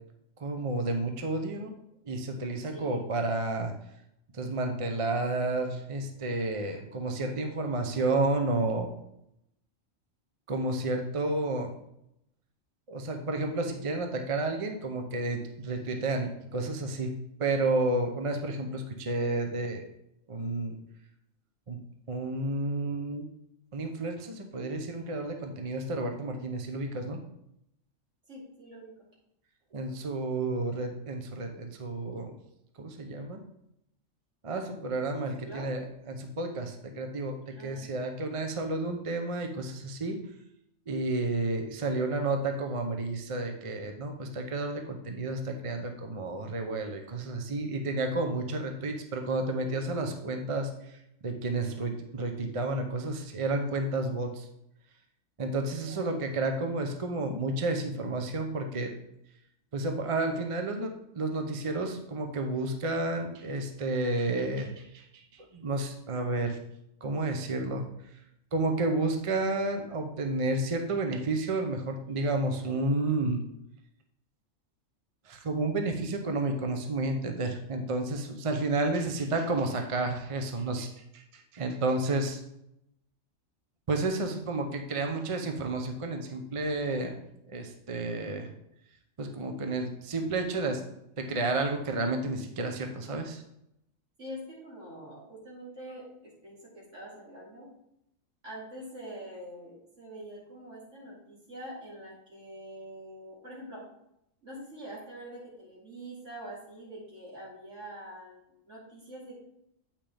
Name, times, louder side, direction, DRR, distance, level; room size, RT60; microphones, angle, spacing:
voice 1, 0.4-1.7 2.1-3.7 4.3-8.9 10.5-11.8 12.9-17.1 17.4-19.9 20.3-20.8 21.7-21.8 22.1-23.2 23.7-27.2 29.7-32.3 32.8-33.4 34.4-35.8 36.1-40.2 40.9-54.5 55.4-58.9 59.7-66.6 67.0-67.8 68.5-73.4 75.3-80.9 81.1-82.4 83.9-87.2 87.5-88.5 89.2-90.8 91.2-93.4, right 2 dB, 35° right, 4 dB, 0.6 m, -31 dB
voice 2, 2.6-3.0 28.3-28.9 35.3-35.7 37.5-37.9 55.8-56.1 94.2-97.7 98.4-103.8 104.4-109.4, right 1 dB, 65° right, -6 dB, 3.0 m, -45 dB
8.4 x 5.8 x 3.4 m, 0.80 s
omnidirectional pair, 1.4 m